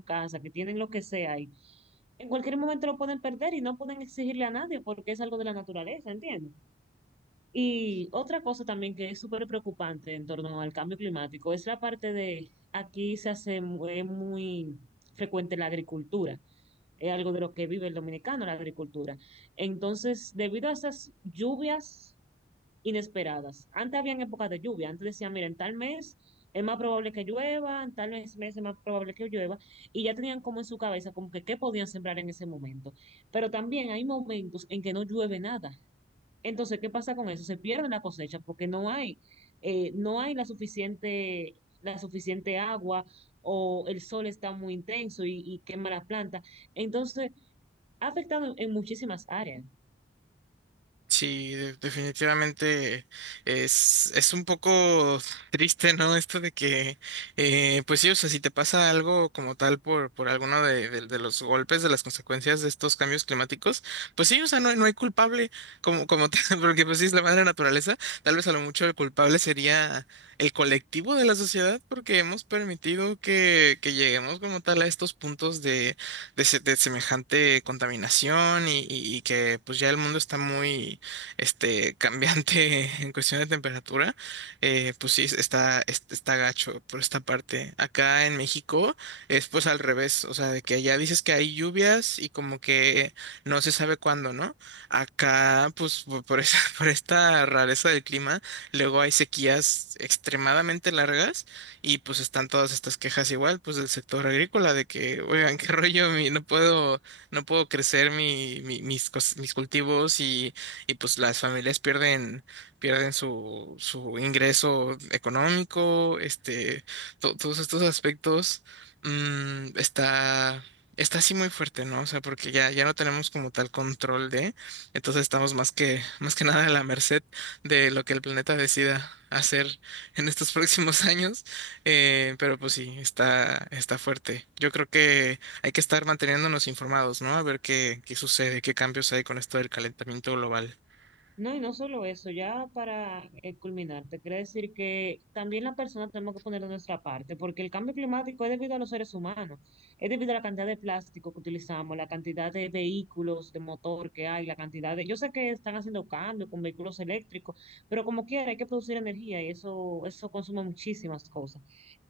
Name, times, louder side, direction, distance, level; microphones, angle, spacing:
voice 1, 0.0-1.8 2.2-6.5 7.5-12.5 12.7-14.8 15.2-16.4 17.0-22.1 22.8-26.1 26.5-35.8 36.4-41.5 41.8-47.3 48.0-49.7 141.4-149.6 150.0-162.0, right 2 dB, 35° right, 3.9 m, -34 dB
voice 2, 51.1-120.7 121.0-140.7, right 4 dB, 85° right, 4.6 m, -26 dB
head